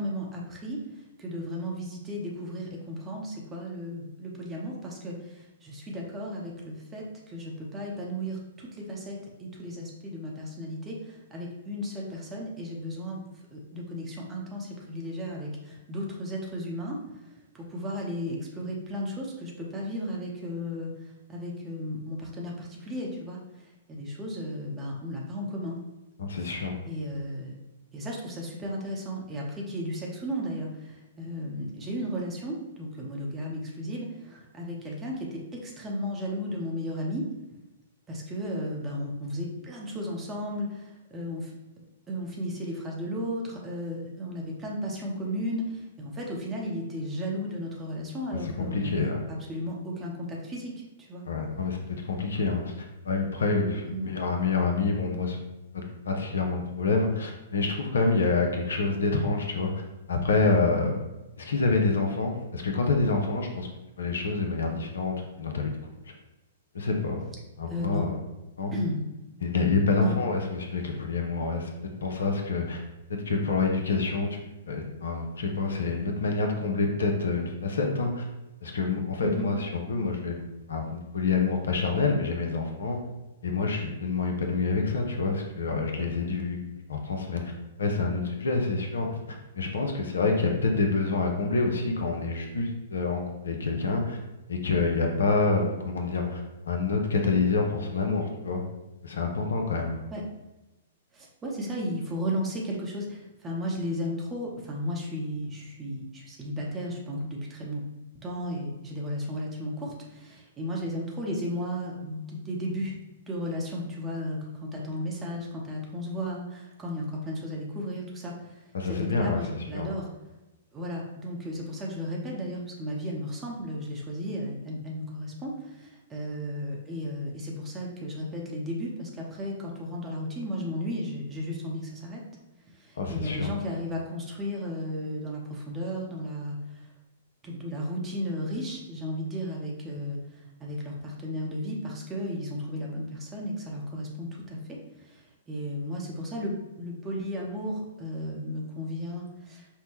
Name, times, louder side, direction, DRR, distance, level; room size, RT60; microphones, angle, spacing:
voice 1, 0.0-13.2 13.5-17.3 17.5-25.8 26.4-26.5 26.9-27.5 27.9-37.3 38.1-41.5 42.1-50.7 51.0-51.2 53.9-54.1 67.7-68.1 68.7-69.0 70.0-70.2 79.2-79.5 100.1-100.2 101.1-107.8 108.1-112.9 113.3-118.6 118.9-120.1 120.7-132.2 132.7-136.8 137.4-149.7, equal, 15° right, -2 dB, 0.9 m, -34 dB
voice 2, 26.2-26.8 48.6-49.2 51.3-55.4 55.7-59.8 60.1-61.0 61.4-63.7 64.0-65.7 66.7-67.2 67.6-68.2 68.6-68.7 69.4-72.8 73.1-74.4 74.7-78.3 78.6-80.4 80.7-83.0 83.4-86.6 86.9-87.4 87.8-94.2 94.5-98.6 99.0-100.0 118.7-119.4 119.7-119.9 133.0-133.5, left 4 dB, 70° left, 3 dB, 0.6 m, -27 dB
5.6 x 2.1 x 3.0 m, 1.0 s
figure-of-eight pair, 110°, 0 cm